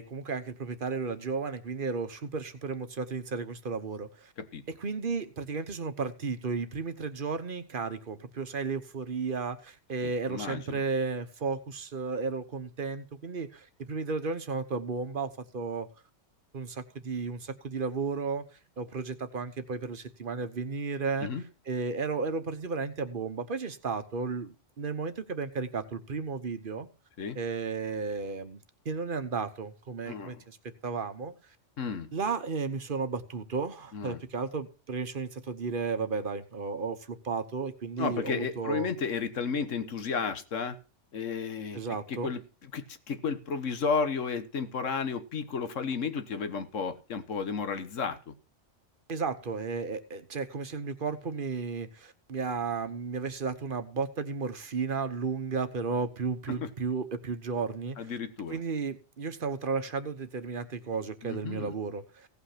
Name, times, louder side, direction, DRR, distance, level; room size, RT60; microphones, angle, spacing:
voice 1, 0.0-4.3 4.7-15.9 16.5-18.4 18.8-21.3 21.7-26.9 27.3-30.6 30.8-31.3 32.1-38.9 41.7-42.3 49.1-58.1 58.5-62.3, right 4 dB, 45° right, 10 dB, 1.2 m, -33 dB
voice 2, 10.0-10.8 21.2-21.4 27.2-27.4 30.1-30.4 31.8-32.1 33.9-34.2 38.0-40.8 41.1-41.8 42.1-42.4 42.7-48.3 56.6-56.7 58.0-58.6 61.2-61.7, left 5 dB, 90° left, 10 dB, 1.5 m, -33 dB
17.0 x 5.8 x 5.7 m, 0.35 s
omnidirectional pair, 1.3 m